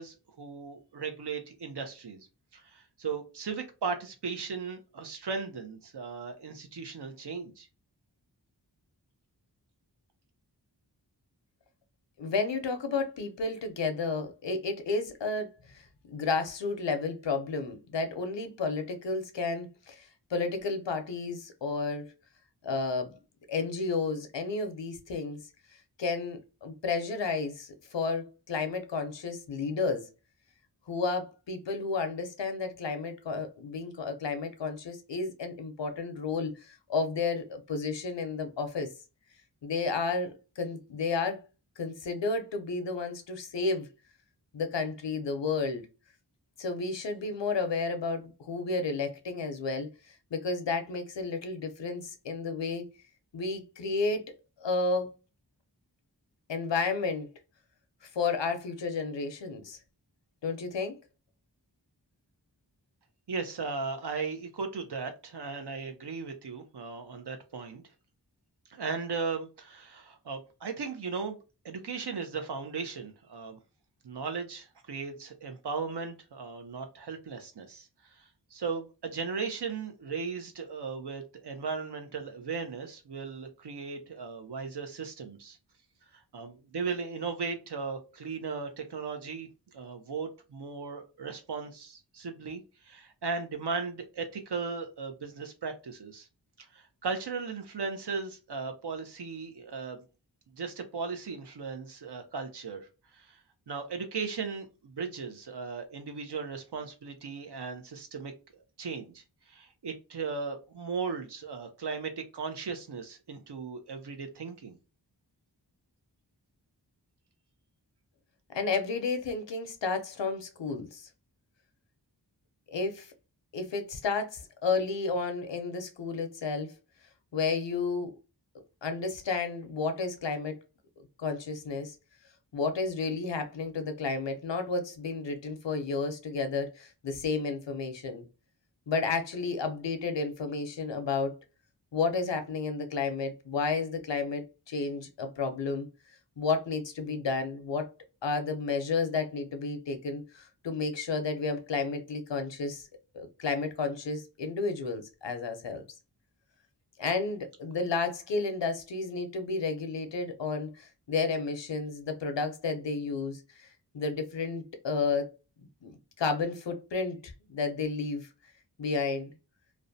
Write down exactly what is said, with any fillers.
who regulate industries. So, civic participation uh, strengthens uh, institutional change. When you talk about people together, it, it is a grassroots level problem that only politicals can, political parties or uh, N G Os, any of these things can pressurize for climate conscious leaders who are people who understand that climate co- being co- climate conscious is an important role of their position in the office. They are con- they are considered to be the ones to save the country, the world. So we should be more aware about who we are electing as well, because that makes a little difference in the way we create a environment for our future generations. Don't you think? Yes, uh, I echo to that, and I agree with you uh, on that point. And um uh, I think, you know, education is the foundation. Um, knowledge creates empowerment, uh, not helplessness. So, a generation raised uh, with environmental awareness will create uh, wiser systems. Um, they will innovate uh, cleaner technology, uh, vote more responsibly, and demand ethical uh, business practices. Cultural influences uh, policy, uh, just a policy influence uh, culture. Now, education bridges uh, individual responsibility and systemic change. It uh, molds uh, climatic consciousness into everyday thinking. And everyday thinking starts from schools. if if it starts early on in the school itself, where you understand what is climate consciousness, what is really happening to the climate, not what's been written for years together, the same information, but actually updated information about what is happening in the climate, why is the climate change a problem, what needs to be done, what are the measures that need to be taken to make sure that we are climately conscious, uh, climate conscious individuals as ourselves. And the large scale industries need to be regulated on their emissions, the products that they use, the different uh, carbon footprint that they leave behind.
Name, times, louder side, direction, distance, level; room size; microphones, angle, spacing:
voice 1, 0.0-2.2 2.5-7.7 63.3-67.8 68.7-71.4 71.6-73.6 74.0-77.9 78.2-85.6 86.1-96.3 96.7-100.0 100.5-102.9 103.1-103.4 103.7-108.3 108.8-109.2 109.5-114.8, right 5 dB, 70° right, 0.6 m, -37 dB
voice 2, 12.2-22.1 22.6-23.2 23.5-25.4 26.0-30.1 30.9-38.9 39.6-41.4 41.8-43.9 44.5-45.9 46.6-52.9 53.3-54.3 54.6-55.1 56.5-57.3 58.0-59.8 60.4-61.0 118.5-121.1 122.7-123.1 123.5-126.7 127.3-128.1 128.8-130.6 131.2-132.0 132.5-138.2 138.9-141.4 141.9-145.9 146.4-147.9 148.2-152.9 153.1-155.8 157.0-165.3 165.6-168.3 168.8-169.3, left 4 dB, 85° left, 0.6 m, -32 dB
2.6 x 2.1 x 2.6 m
wide cardioid pair, 50°, 42 cm